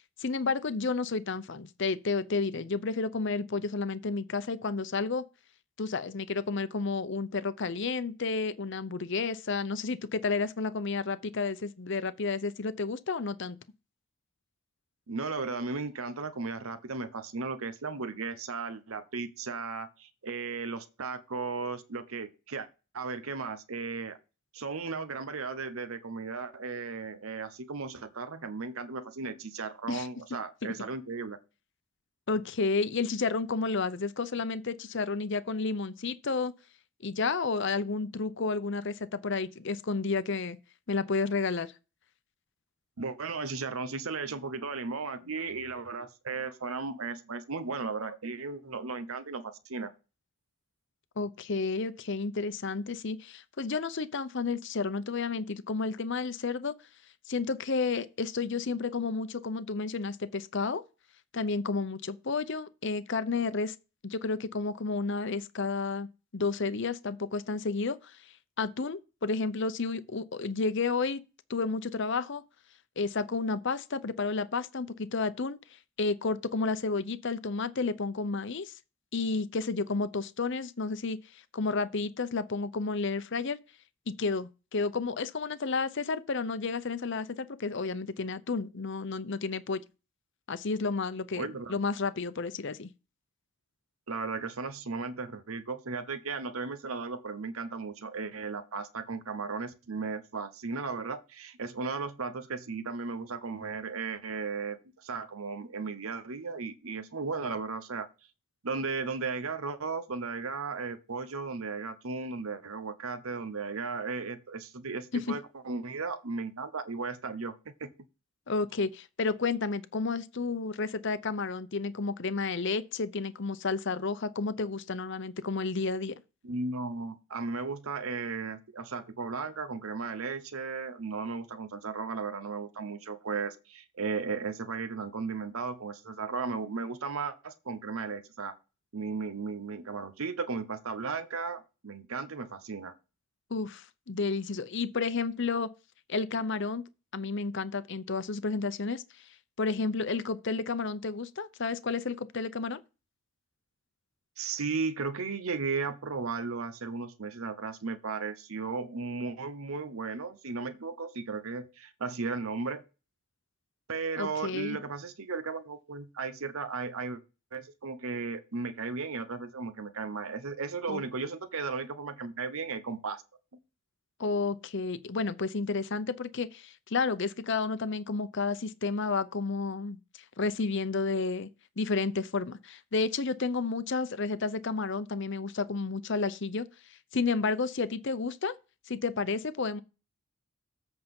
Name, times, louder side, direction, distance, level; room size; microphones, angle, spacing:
voice 1, 0.2-5.2 5.8-13.6 29.9-30.1 30.6-30.7 32.3-36.5 37.0-40.6 40.9-41.7 51.2-56.7 57.3-60.8 61.3-63.7 64.0-66.1 66.3-68.0 68.6-71.2 71.5-72.4 73.0-75.6 76.0-78.7 79.1-81.2 81.5-83.6 84.1-89.8 90.5-92.9 115.1-115.4 118.5-126.2 143.5-145.7 146.1-146.9 147.1-149.0 149.6-152.8 164.2-164.8 170.9-171.0 174.2-180.0 180.4-181.5 181.8-186.7 187.1-188.6 188.9-189.8, left 4 dB, 55° left, 0.7 m, -31 dB
voice 2, 15.1-22.7 22.9-24.2 24.5-31.4 43.0-49.9 91.3-91.8 94.1-108.1 108.6-117.9 126.4-138.5 138.9-142.9 154.4-162.8 163.9-167.2 167.5-173.2, right 4 dB, 80° right, 0.9 m, -35 dB
8.0 x 5.7 x 5.3 m
head